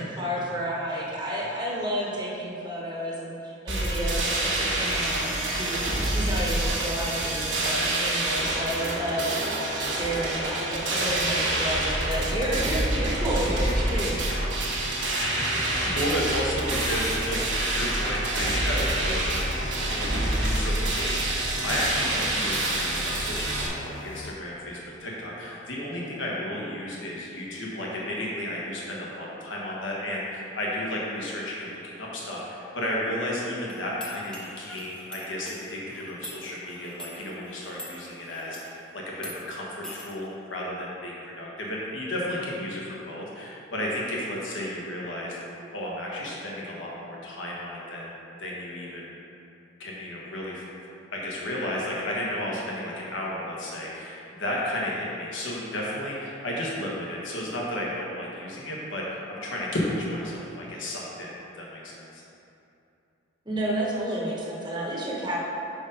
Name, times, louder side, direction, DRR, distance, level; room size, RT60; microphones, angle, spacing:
voice 1, 0.0-5.8 6.0-9.4 9.7-14.2 63.4-65.4, right 1 dB, 20° right, -4 dB, 1.0 m, -31 dB
sound 1, 3.7-23.7, right 1 dB, 70° right, 1.2 m, -27 dB
voice 2, 15.2-45.4 45.7-48.1 48.4-49.1 49.8-50.7 51.1-61.3 61.6-62.2, left 1 dB, 75° left, -4 dB, 1.3 m, -33 dB
sound 2, 18.8-24.3, left 2 dB, 45° left, 0.5 m, -42 dB
sound 3, 33.7-38.7 39.1-39.4 39.8-40.1, equal, 5° left, 0.7 m, -43 dB
5.5 x 5.0 x 5.1 m, 2.7 s
head